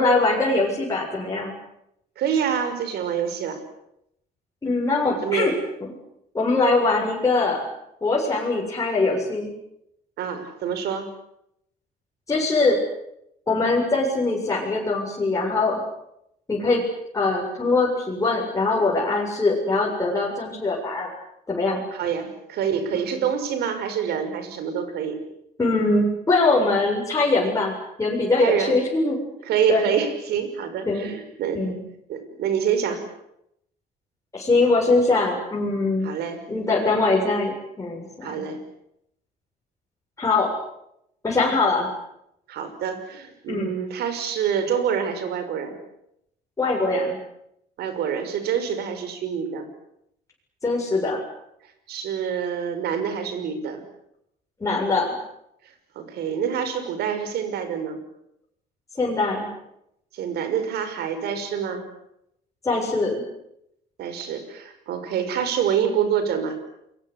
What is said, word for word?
来玩个游戏吧，怎么样？可以啊，最喜欢玩游戏了。嗯，那我们我们来玩一个我想你猜的游戏。啊，怎么说？就是我们在心里想一个东西，然后你可以呃通过提问，然后我的暗示，然后得到正确的答案，怎么样？好呀，可以可以，是东西吗？还是人？还是什么都可以？嗯，不然我们猜人吧，人比较有趣。可以可以，行，好的。那嗯，那你先想。行，我先想。嗯，好嘞。你等等我一下，嗯，好嘞。好，我想好了。好的。嗯，他是中国人还是外国人？外国人。外国人是真实的还是虚拟的？真实的。是男的还是女的？男的。OK， 那他是古代还是现代的呢？现代。现代，那他还在世吗？在世。在世。OK， 他是文艺工作者吗？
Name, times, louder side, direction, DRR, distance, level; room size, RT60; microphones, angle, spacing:
voice 1, 0.0-1.5 4.6-5.5 6.3-7.6 8.0-9.5 12.3-12.8 13.5-15.8 16.5-16.8 17.1-21.1 21.5-21.8 25.6-27.7 28.0-29.2 29.4-29.9 30.9-31.1 31.5-31.8 34.3-36.1 36.5-38.0 38.4-38.5 40.2-40.5 41.2-41.9 43.5-43.7 46.6-47.2 50.6-51.2 54.6-55.2 59.0-59.5 62.6-63.2, left 3 dB, 20° left, -4 dB, 7.4 m, -22 dB
voice 2, 2.2-3.6 5.2-5.5 10.2-11.1 21.9-25.2 28.4-28.8 29.4-31.6 32.1-33.0 36.0-36.4 38.2-38.6 42.5-45.8 47.8-49.7 51.9-53.8 56.0-58.0 60.1-61.8 64.0-66.6, right 8 dB, 70° right, 9 dB, 5.9 m, -26 dB
29.0 x 23.0 x 8.3 m, 0.79 s
cardioid pair, 110°, 17 cm